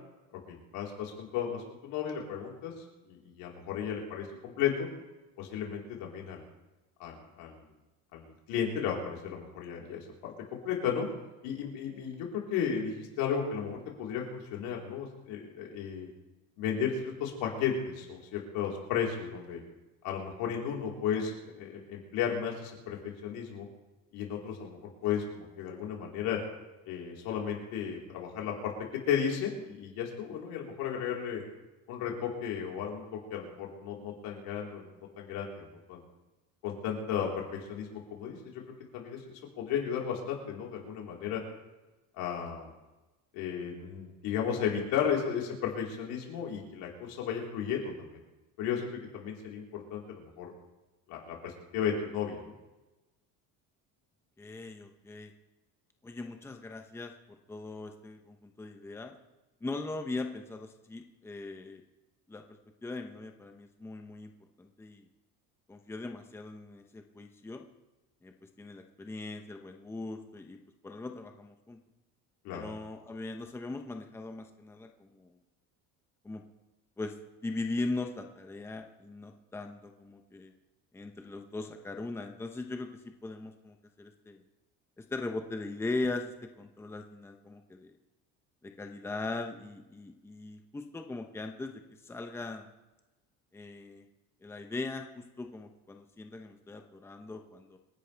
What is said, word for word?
okey, vas vas con todo vas con tu novia, le preguntas y y a lo mejor a ella le parece completo, posiblemente también al al al al cliente le va a parecer a lo mejor ya ya esa parte completa, ¿no? Y y y y yo creo que dijiste algo que a lo mejor te podría funcionar, ¿no? Eh eh, vender ciertos paquetes o ciertos precios donde a lo mejor en uno puedes, eh, emplear más ese perfeccionismo y en otros a lo mejor puedes como que de alguna manera, eh, solamente trabajar la parte que te dicen y ya estuvo, ¿no? Y a lo mejor agregarle un retoque o algún toque a lo mejor no no tan grande no tan grande, no tan con tanta perfeccionismo como dices. Yo creo que también eso eso podría ayudar bastante, ¿no? De alguna manera a, eh, digamos, a evitar ese ese perfeccionismo y que la cosa vaya fluyendo también. Pero yo siento que también sería importante a lo mejor la la perspectiva de tu novia, ¿no? Okey, okey. Oye, muchas gracias por todo este conjunto de ideas. No lo había pensado así, eh, la perspectiva de mi novia para mí es muy, muy importante y confío demasiado en ese juicio, eh, pues tiene la experiencia, el buen gusto y, pues, por algo trabajamos juntos. Claro, Pero, a ver, nos habíamos manejado más que nada como como, pues, dividirnos la tarea y no tanto como que entre los dos sacar una. Entonces, yo creo que sí podemos como que hacer este este rebote de ideas, este control al final como que de de calidad y y y justo como que antes de que salga, eh, la idea, justo como que cuando sienta que me estoy atorando, cuando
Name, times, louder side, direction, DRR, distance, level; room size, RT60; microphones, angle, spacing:
voice 1, 0.5-2.7 3.1-4.9 5.4-6.4 7.0-7.6 8.1-11.1 11.4-16.1 16.6-19.6 20.0-23.0 23.2-23.7 24.1-26.4 26.9-28.7 29.1-31.4 31.9-33.0 33.3-34.9 35.2-36.0 36.6-38.6 38.9-41.4 42.2-42.7 43.3-48.2 48.6-50.5 51.1-52.5 72.4-72.7, left 8 dB, 90° left, -2 dB, 4.3 m, -34 dB
voice 2, 54.4-55.3 56.0-59.1 59.6-61.8 62.3-62.4 62.8-64.3 64.6-65.1 65.7-67.6 68.2-71.8 72.5-75.3 76.2-76.4 77.0-77.1 77.4-80.5 80.9-84.4 85.0-87.9 88.6-92.7 93.5-94.1 94.4-97.8, left 2 dB, 5° left, 4 dB, 0.8 m, -40 dB
27.0 x 11.0 x 3.5 m, 1.1 s
cardioid pair, 165°, 35 cm